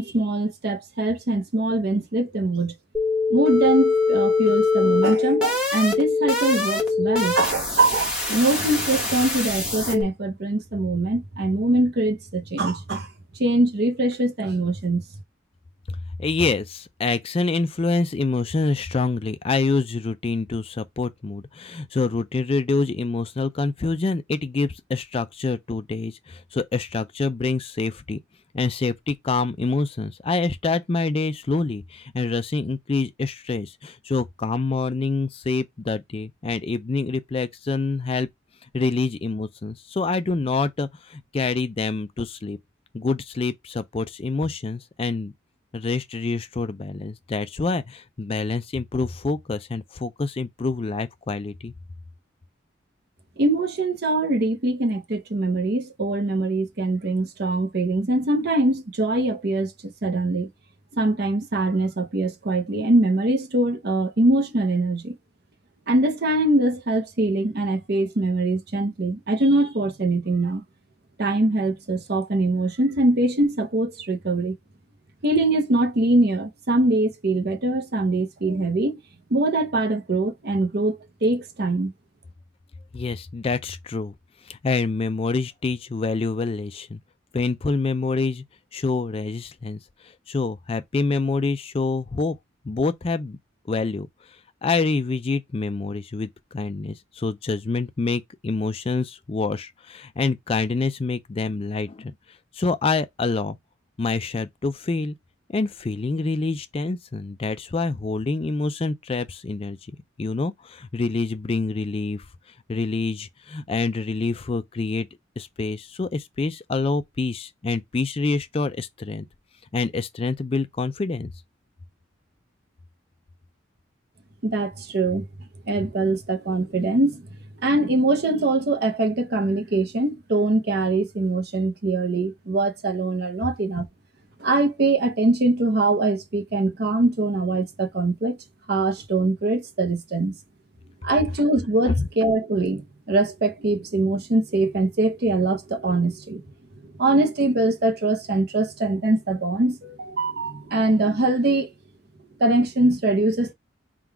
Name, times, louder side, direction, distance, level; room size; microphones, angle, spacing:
voice 1, 0.0-2.7 3.3-13.1 13.4-15.0 53.4-60.5 61.0-65.1 65.9-70.6 71.2-74.5 75.2-79.0 79.3-81.9 124.4-125.2 125.7-127.2 127.6-133.9 134.4-138.4 138.7-140.4 141.0-146.4 147.0-151.7 152.4-153.5, right 2 dB, 55° right, 0.7 m, -22 dB
sound 1, 2.9-10.0, left 4 dB, 5° right, 1.1 m, -23 dB
voice 2, 16.2-28.2 28.5-38.3 38.7-42.6 42.9-45.3 45.7-51.7 82.9-84.1 84.5-87.0 87.3-88.4 88.7-89.8 90.3-92.4 92.7-93.4 93.7-94.1 94.6-102.1 102.5-103.6 104.0-105.1 105.5-109.8 110.2-112.2 112.7-115.1 115.4-119.3 119.7-121.3 141.9-142.1, left 3 dB, 30° left, 0.3 m, -26 dB
3.7 x 2.3 x 4.5 m
head